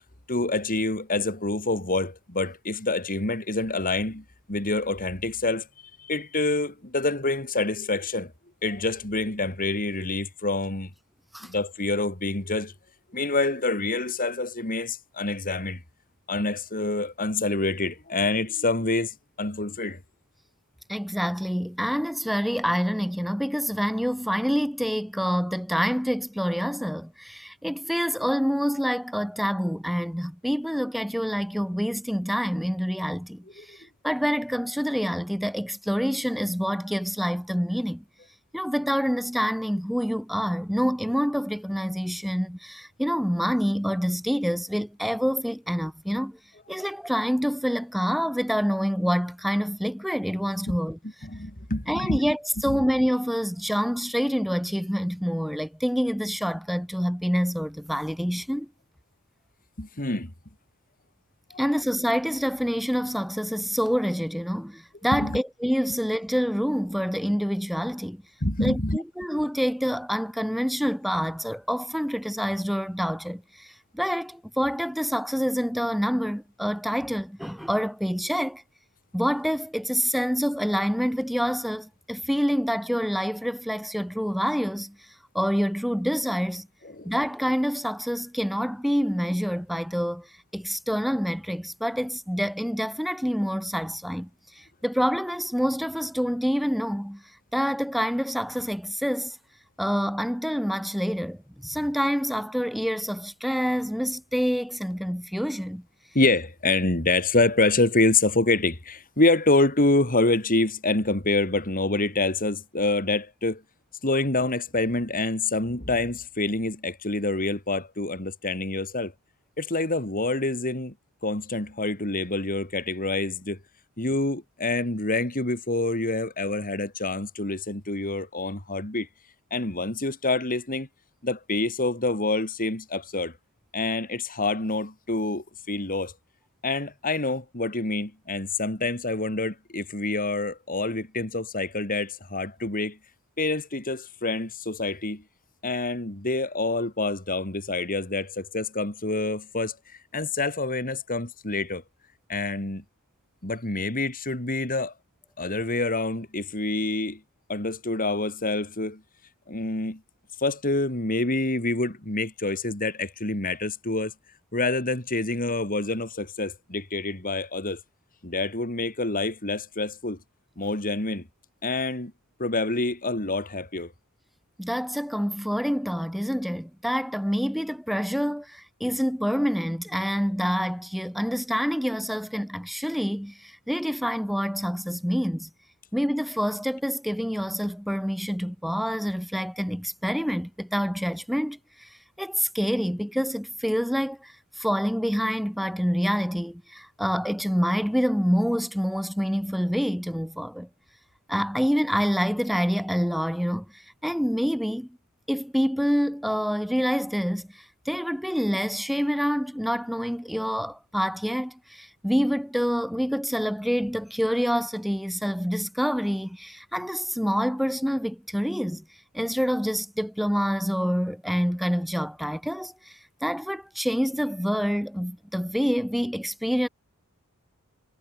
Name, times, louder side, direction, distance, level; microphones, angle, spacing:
voice 1, 0.3-5.7 6.0-8.3 8.6-10.9 11.4-12.7 13.1-15.8 16.3-20.0 33.6-33.7 51.2-52.2 52.7-52.9 59.8-60.3 61.5-61.7 65.1-65.4 68.4-69.0 86.8-87.2 106.1-113.6 114.0-119.1 119.6-120.9 121.2-123.6 124.0-129.1 129.5-130.9 131.2-133.3 133.7-136.1 136.6-143.0 143.4-145.2 145.6-149.8 150.1-151.8 152.3-152.8 153.4-154.9 155.4-157.2 157.5-159.0 159.5-160.0 160.4-164.1 164.5-167.8 168.2-170.2 170.6-171.3 171.6-172.1 172.4-173.9, left 2 dB, 40° left, 3.6 m, -27 dB
voice 2, 20.9-38.0 38.5-46.4 46.7-51.0 51.9-58.7 61.6-68.2 68.6-78.6 79.1-85.1 85.3-86.7 87.0-90.3 90.5-97.2 97.5-99.4 99.8-105.8 174.6-185.5 185.9-200.7 201.3-204.9 205.3-218.8 219.1-226.7, equal, ahead, 3.1 m, -27 dB
head